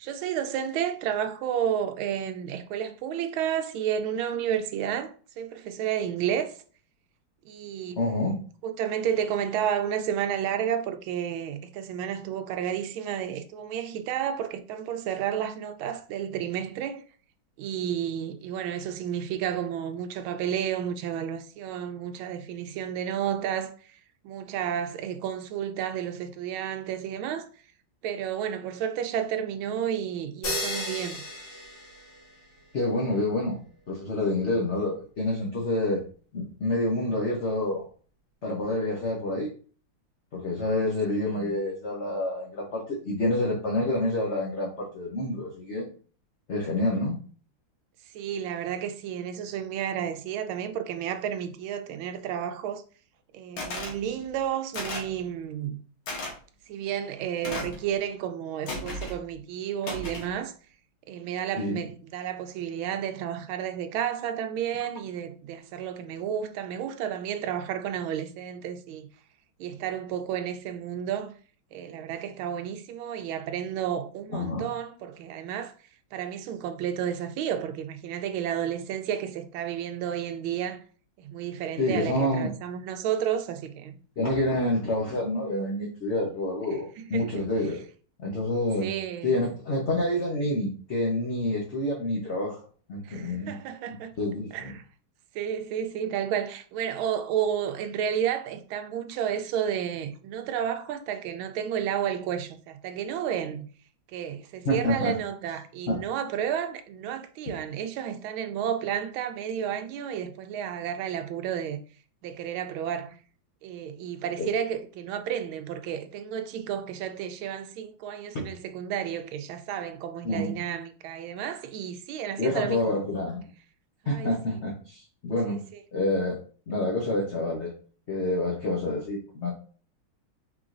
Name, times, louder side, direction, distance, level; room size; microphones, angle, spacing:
voice 1, 0.0-6.6 7.5-8.0 8.6-17.0 17.6-23.7 24.2-27.5 28.0-31.2 41.4-41.5 48.1-52.8 53.3-55.8 56.7-60.5 61.1-69.1 69.6-71.3 71.7-75.7 76.1-80.8 81.2-84.0 87.0-87.3 88.8-89.5 93.1-94.1 94.5-94.7 95.3-103.7 104.1-111.8 112.2-113.2 113.6-123.0 124.1-124.3, right 9 dB, 80° right, 1.4 m, -31 dB
voice 2, 8.0-8.4 32.7-33.6 33.9-36.0 36.3-37.8 38.4-39.5 40.3-45.9 46.5-47.2 61.6-61.8 74.3-74.7 81.8-82.5 84.2-87.8 88.2-88.9 89.2-92.6 92.9-93.6 93.9-94.8 104.6-105.1 105.9-106.0 114.4-114.5 118.3-118.4 120.2-120.5 122.4-123.4 124.1-125.6 125.9-126.4 126.7-127.7 128.1-129.5, left 1 dB, 50° left, 0.8 m, -28 dB
sound 1, 30.4-32.6, left 1 dB, 70° left, 2.7 m, -34 dB
sound 2, 53.6-54.0 54.7-55.1 56.1-56.3 57.4-57.8 58.7-59.2 59.8-60.3, left 1 dB, 90° left, 2.1 m, -34 dB
4.6 x 3.9 x 2.5 m
omnidirectional pair, 2.3 m